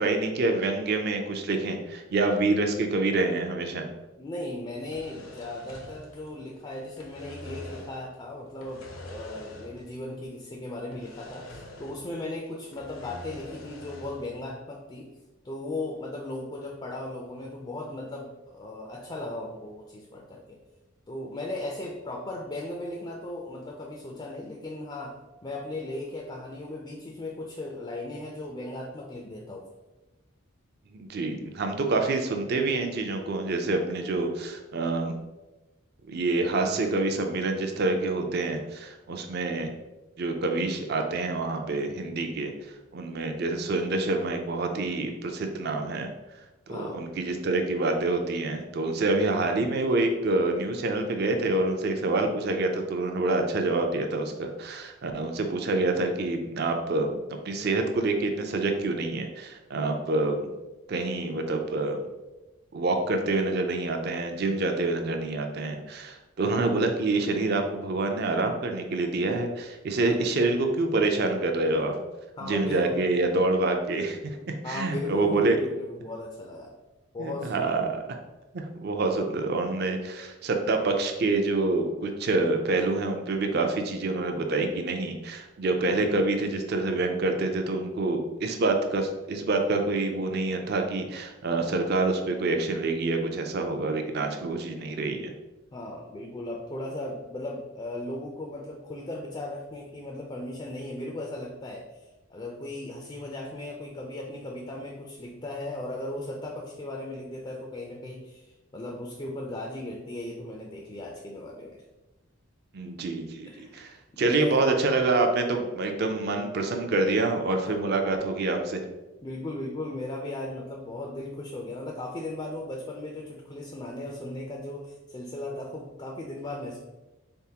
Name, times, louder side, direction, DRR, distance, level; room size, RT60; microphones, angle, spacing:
voice 1, 0.0-3.8 30.9-35.1 36.1-39.7 40.2-42.5 42.9-46.1 46.7-57.2 57.5-60.5 60.9-62.0 62.7-71.9 72.5-75.6 77.2-77.9 78.5-95.3 112.7-113.9 114.2-118.8, right 2 dB, 50° right, 5 dB, 0.4 m, -27 dB
voice 2, 4.2-15.1 15.4-20.6 21.1-29.7 46.7-47.4 70.0-70.3 72.4-73.0 74.6-76.8 77.1-77.8 79.1-79.3 95.7-111.8 113.5-114.7 117.7-117.9 119.2-126.8, left 1 dB, 20° left, 1 dB, 0.3 m, -37 dB
sound 1, 4.8-6.6 6.8-8.1 8.6-10.0 10.2-10.3 10.9-12.2 12.5-14.3, left 1 dB, 85° left, 0.7 m, -44 dB
4.0 x 3.5 x 2.8 m, 1.1 s
head